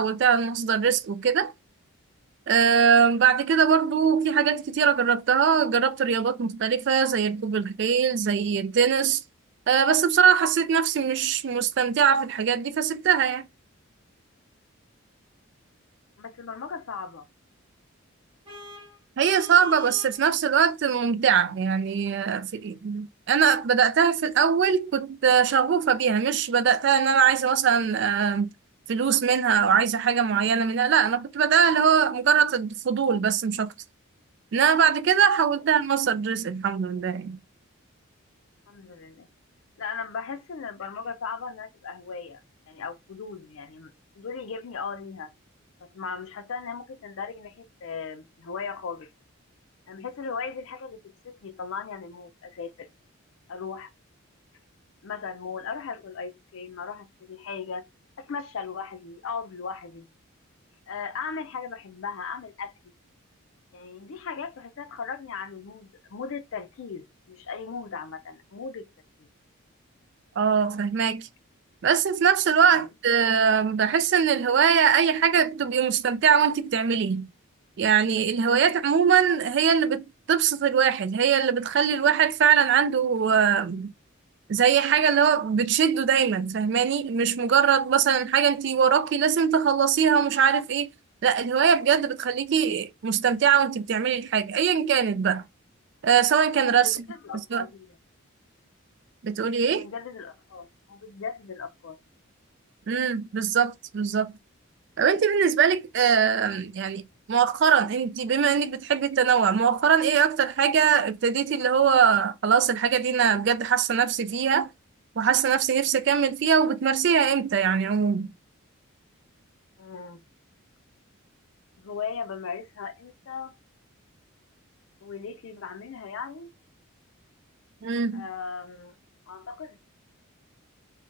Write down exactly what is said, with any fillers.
قلت لها مصدر رزق وكده. آه بعد كده برضو في حاجات كتيرة جربتها، جربت رياضات مختلفة زي ركوب الخيل زي التنس. آه بس بصراحة حسيت نفسي مش مستمتعة في الحاجات دي فسبتها يعني. بس البرمجة صعبة. هي صعبة بس في نفس الوقت ممتعة يعني. آه، في أنا بدأتها في الأول كنت شغوفة بيها، مش بدأتها إن أنا عايزة مثلا آه، فلوس منها أو عايزة حاجة معينة منها، لا أنا كنت بدأها اللي هو مجرد فضول بس مش أكتر. إنما بعد كده حولتها لمصدر رزق الحمد لله يعني. الحمد لله. لا انا بحس ان البرمجة صعبة انها تبقى هواية يعني او فضول، يعني فضول يجيبني اه ليها، بس ما مش حاسة انها ممكن تندرج ناحية آه، هواية خالص. انا بحس الهواية دي الحاجة اللي تبسطني، تطلعني عن المود، اسافر، اروح مثلا مول، اروح اكل ايس كريم، اروح اشتري حاجة، اتمشى لوحدي، اقعد لوحدي، آه، اعمل حاجة بحبها، اعمل اكل. يعني دي حاجات بحسها تخرجني عن المود، مود التركيز، مش اي مود عامة، مود التركيز. اه فهماك. بس في نفس الوقت آه، بحس ان الهواية اي حاجة بتبقي مستمتعة وانت بتعمليها. يعني الهوايات عموما هي اللي بتبسط الواحد، هي اللي بتخلي الواحد فعلا عنده آه، زي حاجة اللي هو بتشده دايما، فاهماني؟ مش مجرد مثلا حاجة انت وراكي لازم تخلصيها ومش عارف ايه. لا الهواية بجد بتخليكي مستمتعة وانت بتعملي الحاجة ايا كانت بقى. آه، سواء كان رسم وبتجدد الافكار سواء. دي، بتقولي ايه؟ بتجدد الافكار وبتجدد الافكار. امم بالظبط بالظبط. طب انت بالنسبة لك آه يعني مؤخرا، انت بما انك بتحبي التنوع، مؤخرا ايه اكتر حاجة ابتديتي اللي هو خلاص الحاجة دي انا بجد حاسة نفسي فيها وحاسة نفسي نفسي اكمل فيها، وبتمارسيها امتى يعني عموما؟ مم. هواية بمارسها امتى وليتلي بعملها يعني؟ امم. أم، اعتقد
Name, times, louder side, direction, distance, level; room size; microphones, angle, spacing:
voice 1, 0.0-1.5 2.5-9.2 9.7-13.5 19.2-28.5 28.9-33.7 34.5-37.4 70.4-71.3 71.8-77.3 77.8-83.9 84.5-90.9 91.2-95.4 96.0-97.0 97.5-97.7 99.2-99.9 102.9-104.3 105.0-107.0 107.3-114.7 115.2-118.3 127.8-128.2, right 7 dB, 55° right, 0.3 m, -22 dB
voice 2, 16.2-17.3 38.7-39.3 39.8-42.4 42.7-43.9 44.2-45.3 45.8-49.1 49.9-52.9 53.5-53.9 55.0-57.9 58.2-60.1 60.9-62.7 63.7-68.9 72.7-72.9 96.8-98.0 99.8-102.0 119.8-120.2 121.8-123.5 125.0-126.5 128.1-128.9 129.3-129.8, left 5 dB, 65° left, 0.4 m, -37 dB
Vehicle horn car horn honking, 18.5-20.2, left 1 dB, 25° right, 0.9 m, -44 dB
2.5 x 2.2 x 3.7 m
head